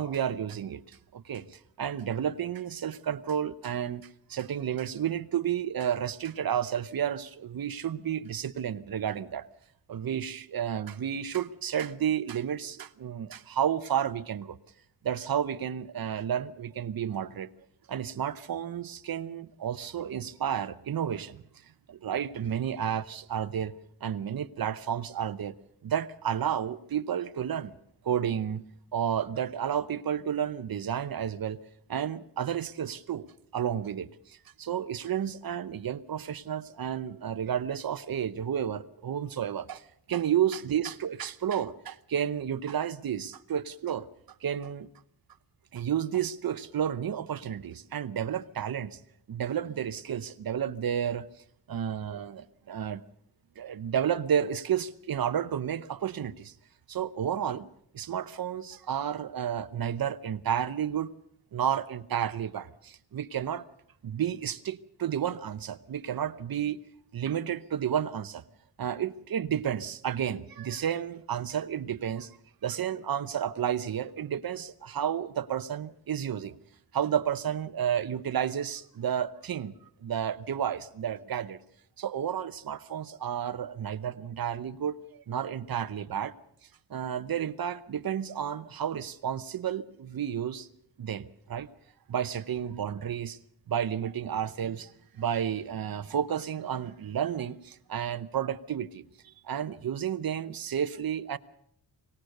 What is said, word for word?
we are using it. Okay, and developing self control and setting limits, we need to be uh, restricted ourselves. We are we should be disciplined regarding that. We sh- uh, we should set the limits, mm, how far we can go. That's how we can uh, learn, we can be moderate. And smartphones can also inspire innovation, right? Many apps are there and many platforms are there that allow people to learn coding, or that allow people to learn design as well, and other skills too along with it. So students and young professionals, and uh, regardless of age, whoever whomsoever can use this to explore, can utilize this to explore, can use this to explore new opportunities and develop talents, develop their skills, develop their uh, uh, develop their skills in order to make opportunities. So overall, smartphones are uh, neither entirely good nor entirely bad. We cannot be stick to the one answer. We cannot be limited to the one answer. Uh, it, it depends. Again, the same answer, it depends. The same answer applies here. It depends how the person is using, how the person uh, utilizes the thing, the device, the gadget. So overall, smartphones are neither entirely good nor entirely bad. Uh, their impact depends on how responsible we use them, right? By setting boundaries, by limiting ourselves, by uh, focusing on learning and productivity, and using them safely and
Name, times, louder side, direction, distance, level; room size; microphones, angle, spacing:
voice 1, 0.0-9.5 9.9-14.6 15.0-17.5 17.9-21.4 21.9-23.7 24.0-25.5 25.8-27.7 28.0-28.6 28.9-31.6 31.9-33.3 33.5-39.8 40.1-44.1 44.4-44.9 45.7-49.0 49.3-51.3 51.7-53.0 53.6-56.5 56.9-57.7 57.9-61.1 61.5-63.7 64.0-66.8 67.1-68.4 68.8-72.4 72.6-76.6 76.9-79.7 80.0-81.6 82.0-86.3 86.9-90.7 91.0-91.7 92.1-93.4 93.7-101.4, right 9 dB, 55° right, 0.9 m, -31 dB
23.5 x 18.0 x 6.6 m
wide cardioid pair, 175°, 42 cm